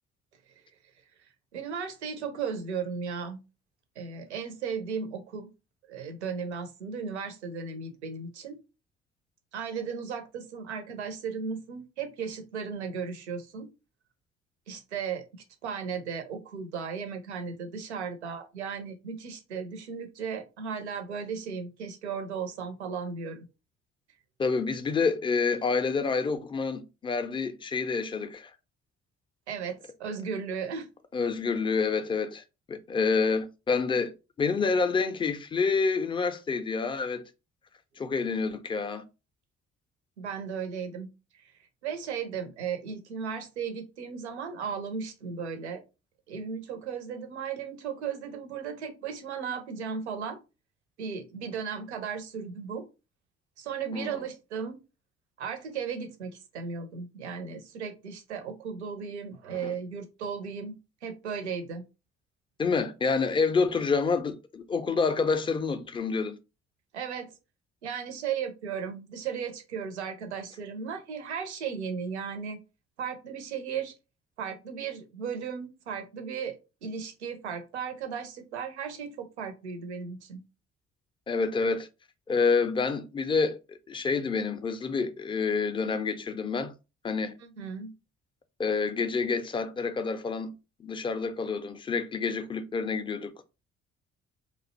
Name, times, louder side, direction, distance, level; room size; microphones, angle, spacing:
voice 1, 1.5-3.4 4.0-5.5 5.9-8.6 9.5-13.7 14.7-23.5 29.5-30.9 40.2-41.1 41.3-41.5 41.8-45.8 46.3-50.4 51.0-52.8 53.6-54.8 55.4-61.8 66.9-67.3 67.8-72.6 73.0-73.9 74.4-80.4 87.4-87.9, right 6 dB, 85° right, 0.5 m, -36 dB
voice 2, 24.4-28.5 31.1-32.4 32.7-37.2 38.0-39.0 53.9-54.2 59.6-59.7 62.6-66.4 81.3-81.9 82.3-86.7 87.0-87.3 88.6-90.5 90.8-93.3, left 4 dB, 15° left, 0.4 m, -28 dB
2.4 x 2.0 x 2.6 m
figure-of-eight pair, 45°, 33 cm